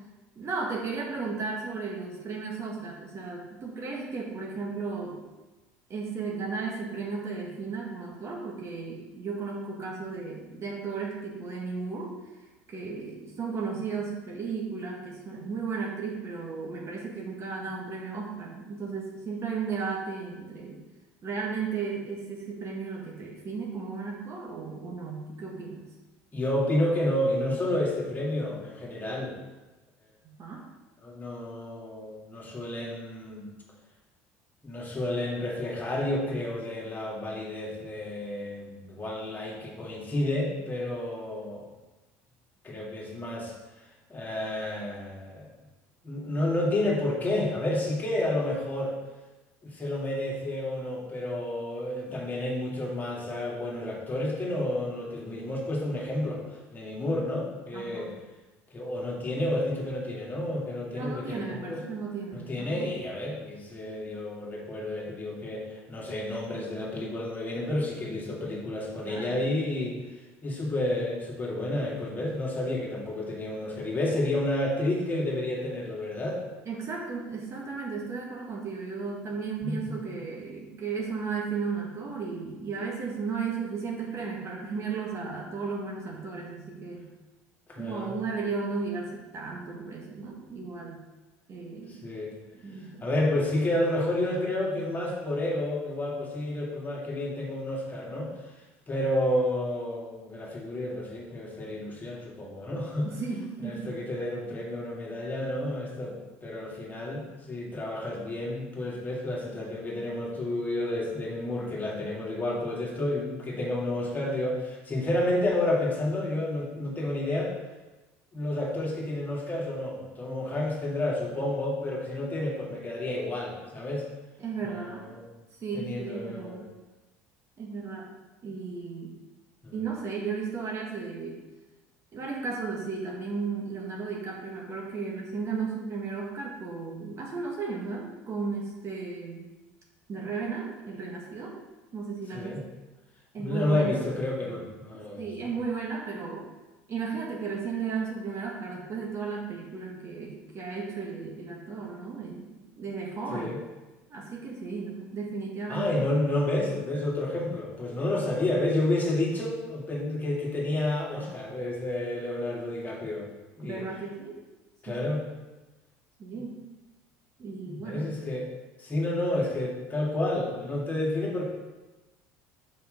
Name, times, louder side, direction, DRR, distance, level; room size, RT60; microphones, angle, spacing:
voice 1, 0.4-5.2 5.9-12.2 12.7-20.8 21.2-25.9 30.2-30.6 57.7-58.1 60.9-62.9 69.0-69.4 76.7-87.1 87.8-91.0 91.5-92.0 92.6-93.1 103.0-104.0 124.4-125.0 125.6-126.7 127.6-128.1 128.4-129.1 129.7-131.4 132.1-139.5 140.1-141.6 141.9-142.6 143.3-144.0 144.4-144.7 145.2-146.5 146.9-153.5 154.1-155.9 163.6-164.4 164.9-165.0 166.2-166.6 167.4-168.1, right 5 dB, 45° right, -1 dB, 1.7 m, -35 dB
voice 2, 26.3-29.4 31.0-33.5 34.6-41.7 42.6-43.5 44.1-45.5 46.0-49.0 49.6-56.4 56.7-58.1 58.7-61.8 62.3-70.0 70.4-76.4 79.6-80.0 87.7-88.1 91.9-92.3 93.0-98.3 98.9-103.1 103.6-117.5 118.3-124.0 124.7-125.3 125.7-126.6 129.6-129.8 142.3-142.6 143.4-145.3 153.3-153.6 155.7-163.3 163.6-163.8 164.8-165.2 167.6-168.5 168.8-171.4, left 1 dB, 25° left, -3 dB, 2.1 m, -30 dB
5.8 x 5.1 x 5.1 m, 1.1 s
hypercardioid pair, 80°, 7 cm